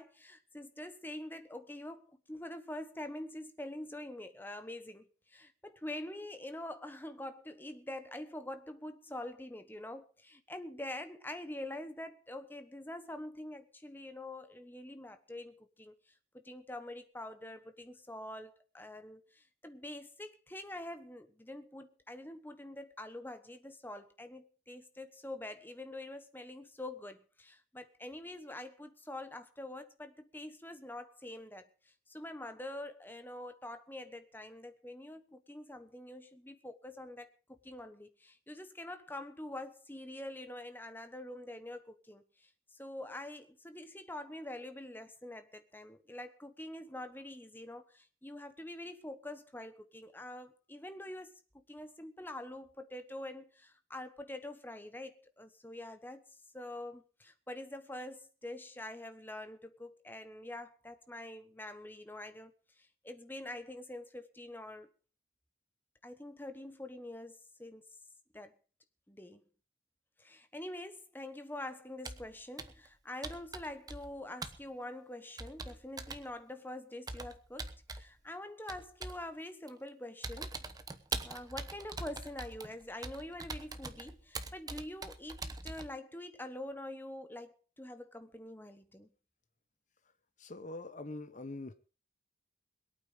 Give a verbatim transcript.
sister saying that okay, you are cooking for the first time and she's feeling so ama- uh, amazing. But when we, you know, got to eat that, I forgot to put salt in it, you know. And then I realized that okay, these are something actually, you know, really matter in cooking. Putting turmeric powder, putting salt, and the basic thing I have didn't put I didn't put in that aloo bhaji, the salt, and it tasted so bad, even though it was smelling so good. But anyways, I put salt afterwards, but the taste was not same that. So my mother, you know, taught me at that time that when you're cooking something, you should be focused on that cooking only. You just cannot come to watch serial, you know, in another room then you're cooking. So I, so this, he taught me a valuable lesson at that time. Like cooking is not very easy, you know. You have to be very focused while cooking. Uh, even though you're s- cooking a simple aloo, potato, and uh, potato fry, right? Uh, so yeah, that's uh, what is the first dish I have learned to cook, and yeah, that's my memory. You know, I don't. It's been I think since fifteen or I think thirteen, fourteen years since that day. Anyways, thank you for asking this question. I would also like to ask you one question. Definitely not the first dish you have cooked. I want to ask you a very simple question. Uh, what kind of person are you? As I know you are a very foodie, but do you eat uh, like to eat alone, or you like to have a company while eating? So um, I'm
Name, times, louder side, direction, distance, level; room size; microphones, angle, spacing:
voice 1, 0.0-15.9 16.3-31.7 32.1-56.2 56.5-64.9 66.0-67.8 68.3-68.5 69.1-69.4 70.2-80.6 81.2-89.1, left 1 dB, 10° left, 1.1 m, -45 dB
Computer keyboard, 72.0-72.3 72.6-72.9 73.2-74.2 74.4-74.6 75.4-76.3 77.1-78.1 78.7-79.2 79.7-79.9 80.2-85.9, right 3 dB, 20° right, 1.0 m, -43 dB
voice 2, 90.4-91.7, left 2 dB, 40° left, 0.9 m, -43 dB
22.0 x 9.0 x 5.0 m
head